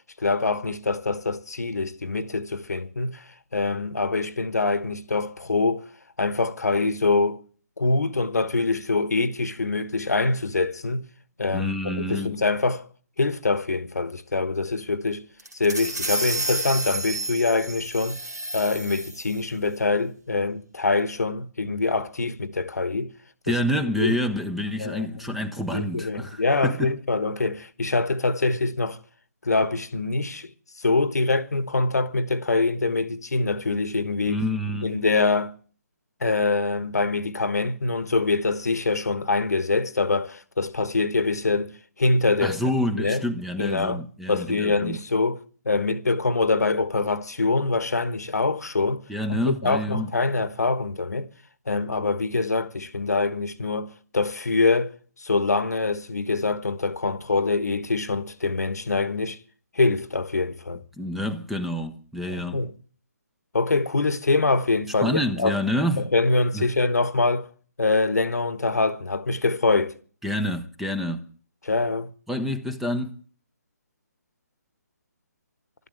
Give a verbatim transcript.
Ich glaube auch nicht, dass das das Ziel ist, die Mitte zu finden. Ähm, aber ich bin da eigentlich doch pro, einfach K I so gut und natürlich so ethisch wie möglich einzusetzen, ähm, damit es uns Mhm. einfach hilft auf jeden Fall. Ich glaube, das ist wirklich sehr wichtig. Aber interessant, dann bist du ja eigentlich schon äh, im medizinischen Teil, äh, Teil schon irgendwie aktiv mit der K I. Das Ja, ne, ja, ja, bin ich ein, schon ein Proband. ja, auf jeden Fall, okay. Ich hatte tatsächlich noch, glaube ich, nicht so direkten Kontakt mit der K I in der Medizin. Natürlich irgendwie in Mhm. der, äh, bei Medikamenten und so wird das sicher schon eingesetzt, aber das passiert ja ein bisschen hinter Ach den so, das Kulissen, stimmt ja, ne, genau, so, ja, was mit den wir ja nicht Irrtums. so äh, mitbekommen oder bei Operationen wahrscheinlich auch schon. Ja, Habe ne, ich ja, auch noch ja. keine Erfahrung damit. Ähm, aber wie gesagt, ich bin da eigentlich nur dafür, solange es, wie gesagt, unter Kontrolle, ethisch und dem Menschen eigentlich hilft, auf jeden Fall. Ne, genau, ja, ja. Okay, okay, cooles Thema auf jeden Fall. Ja, Spannend, ja, ne? da werden wir uns sicher nochmal äh, länger unterhalten. Hat mich gefreut. Gerne, gerne. Ciao. Freut mich, bis dann.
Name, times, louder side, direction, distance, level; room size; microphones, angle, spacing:
voice 1, 0.2-5.9 6.2-7.4 7.8-11.1 11.4-12.8 13.2-15.2 15.5-18.2 18.5-23.1 23.5-23.6 24.0-24.2 24.8-25.2 25.7-29.0 29.4-30.5 30.8-34.4 34.8-35.5 36.2-41.7 42.0-42.6 43.0-43.2 43.6-44.0 44.3-49.0 49.3-51.3 51.7-53.9 54.1-59.4 59.7-60.8 62.3-62.7 63.5-65.6 66.0-67.5 67.8-69.9 71.6-72.1, left 3 dB, 70° left, 1.3 m, -24 dB
voice 2, 11.5-12.3 23.5-26.9 34.3-34.9 42.4-45.0 49.1-50.1 61.0-62.7 65.0-66.1 66.5-66.7 70.2-71.3 72.3-73.2, left 1 dB, ahead, 0.9 m, -28 dB
sound 1, 15.4-19.4, right 1 dB, 85° right, 3.0 m, -31 dB
12.5 x 11.5 x 8.0 m
figure-of-eight pair, 145°, 9 cm